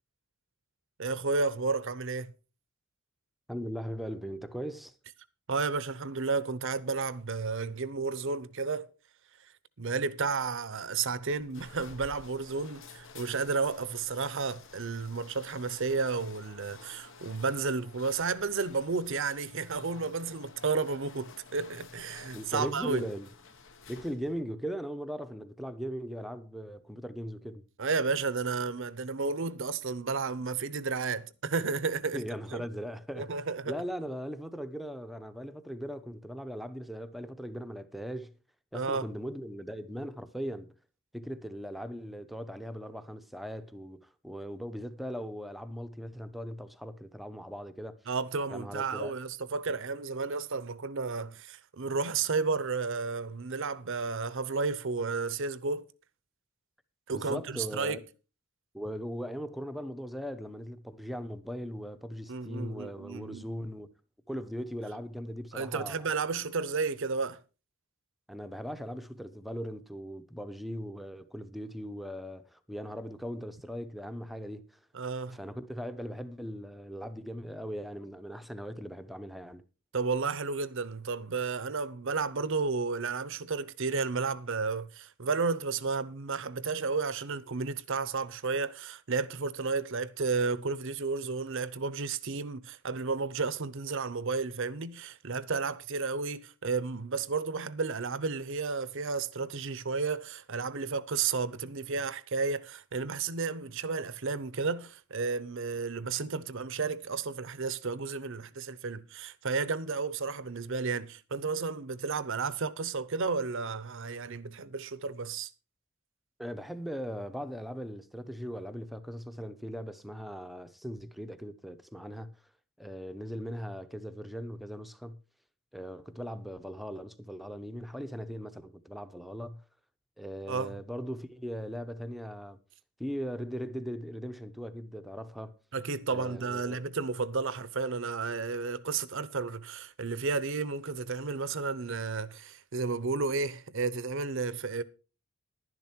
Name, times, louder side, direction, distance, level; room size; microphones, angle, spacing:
voice 1, 1.0-2.3 5.5-8.9 9.8-23.1 27.8-32.2 32.5-32.6 33.2-33.8 38.7-39.1 48.1-55.9 57.1-58.0 62.3-63.5 65.5-67.4 74.9-75.4 79.9-115.5 130.5-130.8 135.7-144.8, right 4 dB, 60° right, 0.8 m, -32 dB
voice 2, 3.5-4.9 22.3-23.3 23.9-27.6 32.1-33.3 33.7-38.3 38.7-40.7 41.1-47.9 48.5-49.1 57.1-58.0 58.7-63.9 64.3-66.1 68.3-74.8 75.3-79.6 116.4-122.3 122.8-125.2 125.7-129.6 130.2-132.6 133.0-135.5 136.1-136.8, equal, ahead, 0.7 m, -39 dB
sound 1, 10.9-24.4, left 4 dB, 60° left, 1.1 m, -52 dB
11.5 x 11.0 x 4.4 m
head